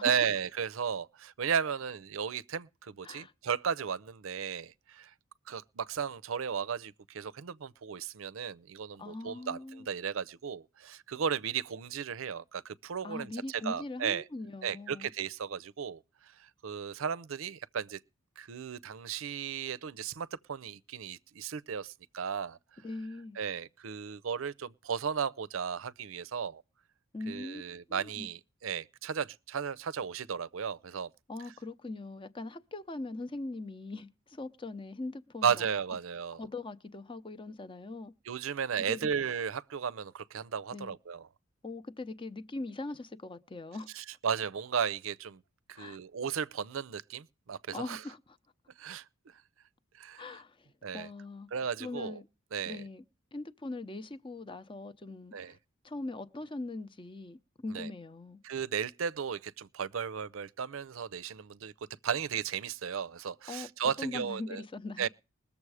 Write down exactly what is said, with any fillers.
예. 그래서 왜냐하면은 여기 템 그 뭐지 절까지 왔는데 그 막상 절에 와 가지고 계속 핸드폰 보고 있으면은 "이거는 뭐 도움도 안 아. 된다." 이래 가지고 그거를 미리 공지를 해요. 그러니까 그 아 프로그램 미리 자체가 공지를 예. 예 그렇게 하는군요. 돼 있어 가지고 그 사람들이 약간 인제 그 당시에도 인제 스마트폰이 있긴 있 있을 때였으니까 네. 예 그거를 좀 벗어나고자 하기 위해서 음. 그 많이 예 찾아주 찾아 찾아오시더라고요. 그래서 아 그렇군요. 약간 학교 가면 선생님이 수업 전에 핸드폰 막 맞아요, 걷 맞아요. 걷어가기도 하고 이러잖아요. 요즘에는 그래서 애들 학교 가면은 그렇게 한다고 네. 하더라고요. 어 그때 되게 느낌이 이상하셨을 것 같아요. 맞아요. 뭔가 이게 좀 그 옷을 벗는 느낌 앞에서? 아. 네. 와 그래 가지고 그러면 네. 네 핸드폰을 내시고 나서 좀 네. 처음에 어떠셨는지 네. 궁금해요. 그 낼 때도 이렇게 좀 벌벌벌벌 떨면서 내시는 분도 있고 되 반응이 되게 재밌어요. 그래서 어 저 같은 어떤 경우는 반응들이 예 있었나요?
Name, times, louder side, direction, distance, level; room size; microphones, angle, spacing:
voice 1, 0.0-5.1 5.5-14.2 14.6-18.0 18.4-22.6 23.4-26.6 27.3-31.1 35.4-36.4 38.3-41.3 44.0-45.4 45.7-48.0 48.8-49.0 50.0-50.3 50.8-51.1 51.5-52.2 52.5-52.8 55.3-55.5 57.7-57.9 58.4-61.7 62.0-64.6 65.0-65.1, right 7 dB, 80° right, 0.5 m, -35 dB
voice 2, 9.0-9.9 13.0-15.1 22.8-23.4 27.1-27.6 27.9-28.3 31.3-35.7 36.4-38.1 38.8-39.1 40.7-40.9 41.6-43.9 45.8-46.0 47.7-48.4 50.2-51.5 51.8-52.3 52.7-53.0 53.3-55.6 55.8-58.4 63.5-63.7 64.0-65.1, left 2 dB, 25° left, 0.7 m, -41 dB
21.0 x 7.2 x 4.8 m
head